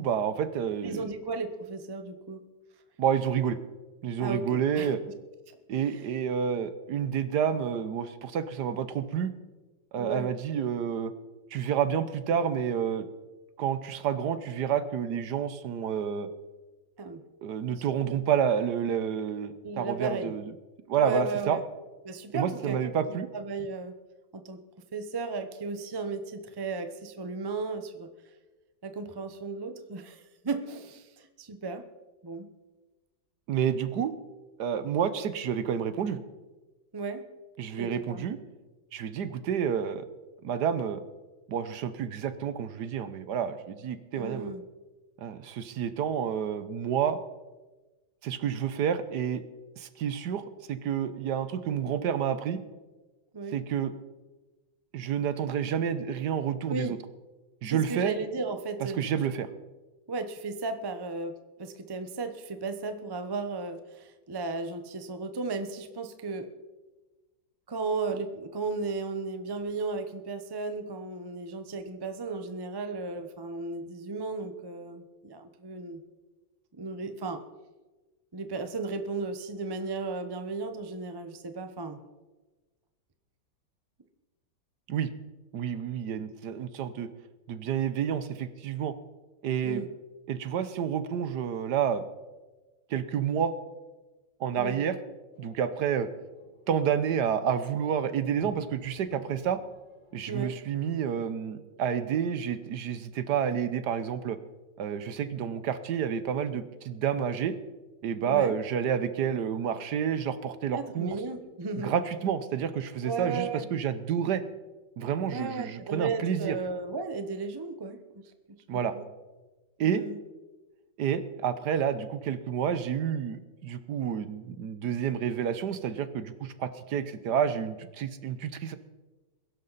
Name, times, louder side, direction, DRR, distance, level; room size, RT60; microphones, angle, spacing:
voice 1, 0.0-1.1 3.0-3.6 4.0-5.0 5.7-9.3 9.9-11.1 11.5-13.1 13.6-16.3 17.4-20.5 20.9-21.6 22.3-23.3 33.5-34.1 34.6-36.2 37.6-38.4 38.9-40.1 40.4-41.0 41.5-44.5 45.2-47.2 48.2-49.4 49.8-52.6 53.5-53.9 54.9-57.0 57.6-58.1 58.9-59.5 84.9-85.1 85.5-87.1 87.5-88.9 89.4-89.9 90.3-92.0 92.9-93.5 94.4-95.0 95.4-96.1 96.7-99.6 100.1-104.4 104.8-107.6 108.0-111.2 111.8-114.4 115.0-116.6 118.7-118.9 119.8-120.0 121.0-128.8, right 8 dB, 65° right, 12 dB, 1.3 m, -29 dB
voice 2, 0.8-2.4 4.2-4.9 5.7-6.1 10.0-10.3 17.0-17.2 18.1-18.2 19.6-20.3 20.9-21.6 22.0-22.9 23.3-23.9 24.3-24.6 24.9-28.1 28.8-31.8 32.2-32.5 36.9-37.2 37.8-38.2 44.1-44.6 53.3-53.6 56.7-56.9 57.7-59.0 60.1-66.5 67.7-76.0 76.7-77.4 78.3-82.0 89.6-89.9 94.6-94.8 100.3-100.6 108.3-108.6 110.7-111.9 113.0-113.7 115.3-118.2 118.9-119.0 119.8-120.2, right 3 dB, 30° right, 8 dB, 0.4 m, -35 dB
sound 1, 95.3-100.5, left 1 dB, 25° left, 1.7 m, -51 dB
21.5 x 11.5 x 4.1 m, 1.2 s
omnidirectional pair, 2.1 m